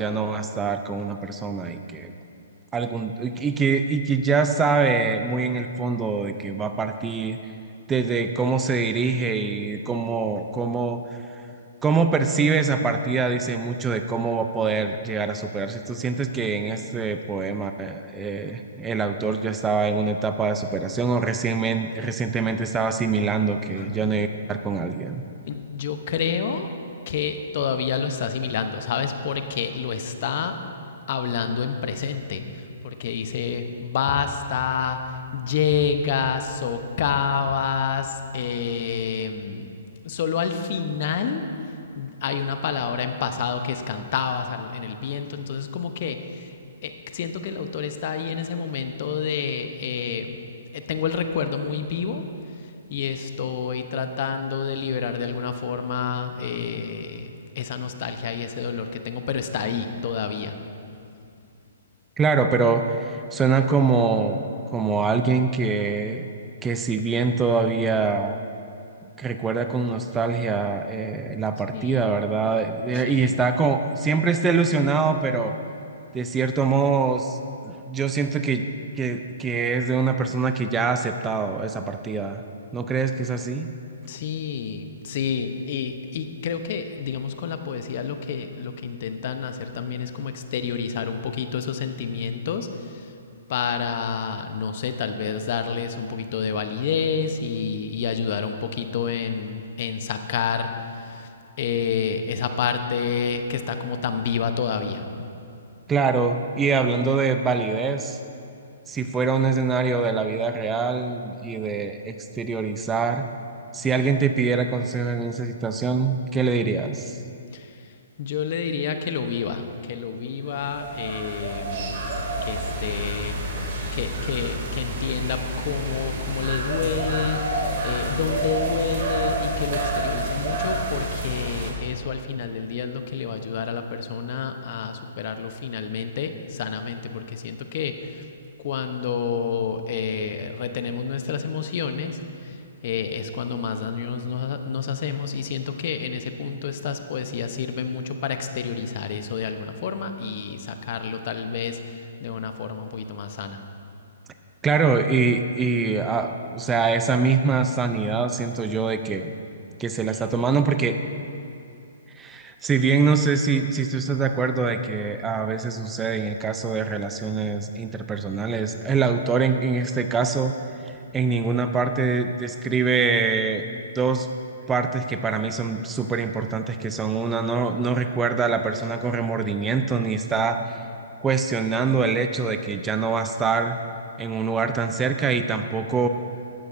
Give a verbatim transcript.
ya no van a estar con una persona y que, algún, y que, y que ya sabe muy en el fondo de que va a partir desde cómo se dirige y cómo, cómo, cómo percibe esa partida, dice mucho de cómo va a poder llegar a superarse. Tú sientes que en este poema eh, el autor ya estaba en una etapa de superación o recién, recientemente estaba asimilando que ya no iba a estar con alguien. Yo creo que todavía lo está asimilando, ¿sabes? Porque lo está hablando en presente, porque dice basta, llegas, socavas, eh, solo al final hay una palabra en pasado que es cantabas en el viento. Entonces como que eh, siento que el autor está ahí en ese momento de eh, tengo el recuerdo muy vivo y estoy tratando de liberar de alguna forma eh, esa nostalgia y ese dolor que tengo, pero está ahí todavía. Claro, pero suena como, como alguien que, que si bien todavía recuerda con nostalgia eh, la partida, ¿verdad? Eh, y está como, siempre está ilusionado, pero de cierto modo yo siento que, que, que es de una persona que ya ha aceptado esa partida. ¿No crees que es así? Sí, sí, y, y creo que, digamos, con la poesía lo que, lo que intentan hacer también es como exteriorizar un poquito esos sentimientos para, no sé, tal vez darles un poquito de validez y, y ayudar un poquito en, en sacar eh, esa parte que está como tan viva todavía. Claro, y hablando de validez, si fuera un escenario de la vida real y de exteriorizar, si alguien te pidiera consejo en esa situación, ¿qué le dirías? Yo le diría que lo viva, que lo viva, eh, que, esté, que, que, que entienda cómo, cómo le duele, eh, dónde duele y que lo exteriorice mucho, porque eso al final del día es lo que le va a ayudar a la persona a superarlo finalmente, sanamente, porque siento que cuando eh, retenemos nuestras emociones eh, es cuando más daños nos, nos hacemos, y siento que en ese punto estas poesías sirven mucho para exteriorizar eso de alguna forma y sacarlo tal vez de una forma un poquito más sana. Claro, y, y ah, o sea, esa misma sanidad siento yo de que, que se la está tomando, porque si bien no sé si, si tú estás de acuerdo de que a veces sucede en el caso de relaciones interpersonales, el autor en, en este caso en ninguna parte describe dos partes que para mí son súper importantes, que son una, no, no recuerda a la persona con remordimiento ni está cuestionando el hecho de que ya no va a estar en un lugar tan cerca, y tampoco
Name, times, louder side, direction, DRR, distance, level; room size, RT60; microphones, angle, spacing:
voice 1, 0.0-2.1 2.7-7.4 7.9-11.2 11.8-25.2 62.2-64.4 64.7-66.2 66.6-68.4 69.2-75.5 76.1-77.4 77.6-78.6 79.0-82.4 82.7-83.7 105.9-108.2 108.9-113.3 113.7-117.2 154.6-159.3 159.8-161.0 162.1-170.5 170.8-173.6 173.9-174.3 174.7-180.8 181.2-183.8 184.2-186.1, right 4 dB, 15° right, 7 dB, 0.5 m, -24 dB
voice 2, 23.8-24.1 25.5-26.7 27.1-30.6 31.1-39.7 40.0-41.4 42.0-46.6 46.8-50.4 50.7-60.6 71.7-72.0 72.9-73.3 84.1-93.1 93.5-101.3 101.6-105.3 117.5-122.0 122.4-138.3 138.6-153.6 167.5-167.6, left 7 dB, 50° left, 8 dB, 0.8 m, -28 dB
sound 1, 120.5-131.7, right 1 dB, 50° right, 2.6 m, -28 dB
14.5 x 12.5 x 2.6 m, 2.6 s
hypercardioid pair, 130°, 0 cm